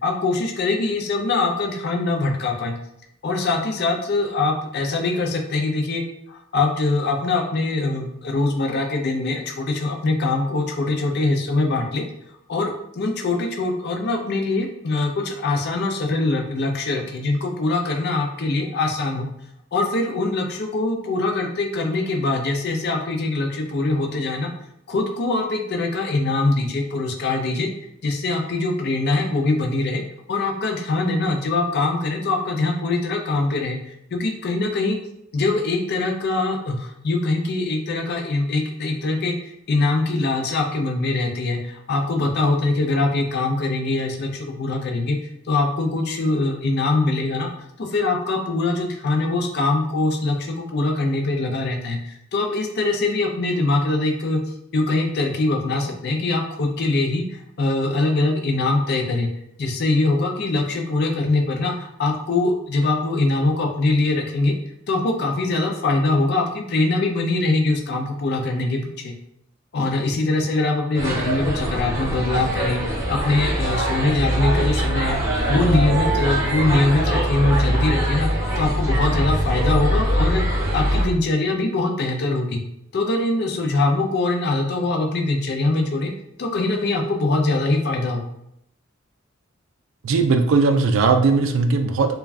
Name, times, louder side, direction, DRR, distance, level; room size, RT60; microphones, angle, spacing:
voice 1, 0.0-2.7 3.2-6.0 6.3-12.1 12.5-19.3 19.7-24.5 24.9-27.7 28.0-30.0 30.3-35.0 35.3-45.2 45.5-47.5 47.8-54.4 54.7-59.3 59.6-64.5 64.9-69.1 69.7-75.2 75.5-78.3 78.6-80.4 80.7-82.6 82.9-86.1 86.4-88.2, left 2 dB, 50° left, 2 dB, 0.4 m, -23 dB
sound 1, 70.9-81.1, right 1 dB, 15° right, 0.6 m, -22 dB
voice 2, 90.0-92.1, right 4 dB, 65° right, 6 dB, 0.3 m, -18 dB
2.4 x 2.2 x 3.2 m, 0.77 s
head